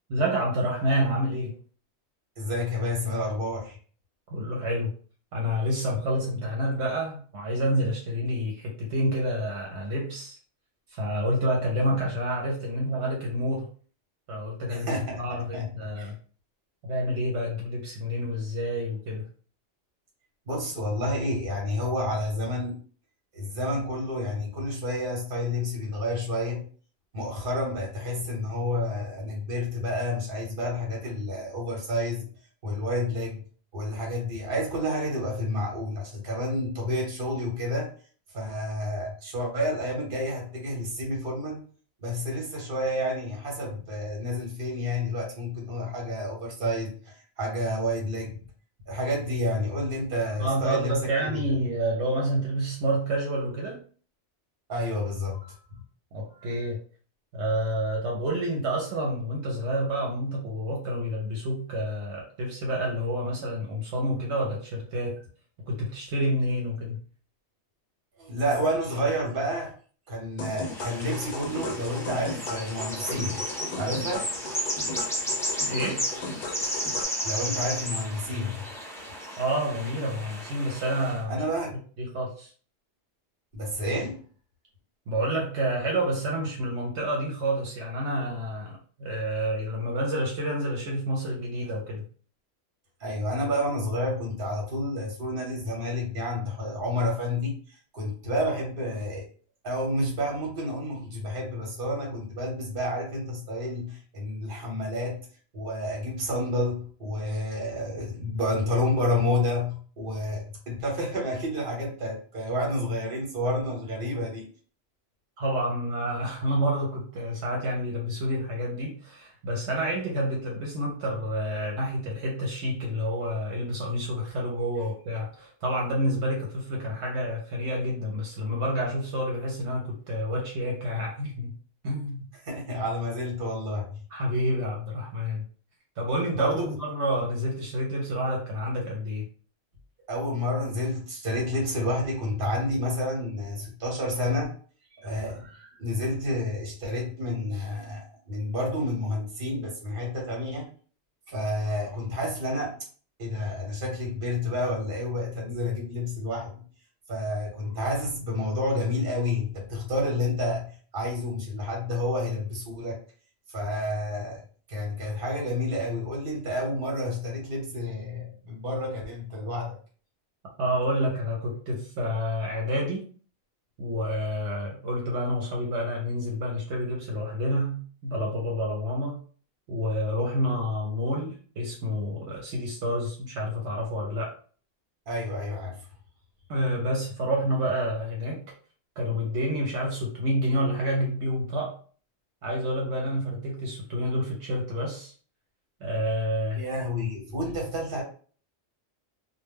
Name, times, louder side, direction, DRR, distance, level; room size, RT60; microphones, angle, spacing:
voice 1, 0.1-1.6 4.3-4.9 5.3-10.4 10.9-13.7 14.3-16.1 16.8-19.3 50.4-53.8 56.1-56.8 57.3-65.2 65.7-67.0 75.7-76.0 79.4-81.4 82.0-82.5 85.1-92.0 115.4-131.5 131.8-132.2 134.1-135.4 136.0-139.2 170.6-173.0 173.8-179.2 179.7-184.3 186.5-188.4 189.0-191.7 192.4-195.1 195.8-196.6, equal, 80° right, -2 dB, 0.9 m, -28 dB
voice 2, 2.4-3.8 14.7-15.7 16.0-16.1 20.5-22.8 23.3-26.6 27.1-32.3 32.6-33.4 33.7-37.9 38.3-41.6 42.0-48.3 48.9-51.4 54.7-55.6 68.2-69.7 70.1-73.4 73.8-74.3 77.2-78.6 81.3-81.8 83.5-84.2 93.0-99.2 99.6-105.2 105.5-114.5 132.4-134.0 136.3-136.7 140.1-144.5 145.0-150.7 151.3-152.8 153.2-156.5 157.1-163.0 163.5-164.4 164.7-169.8 185.1-185.8 196.6-198.0, left 1 dB, 55° right, -1 dB, 1.1 m, -30 dB
sound 1, 70.4-77.0, left 2 dB, 60° left, 0.7 m, -36 dB
sound 2, 70.6-81.2, equal, 5° left, 0.5 m, -33 dB
2.2 x 2.2 x 3.3 m, 0.42 s
omnidirectional pair, 1.2 m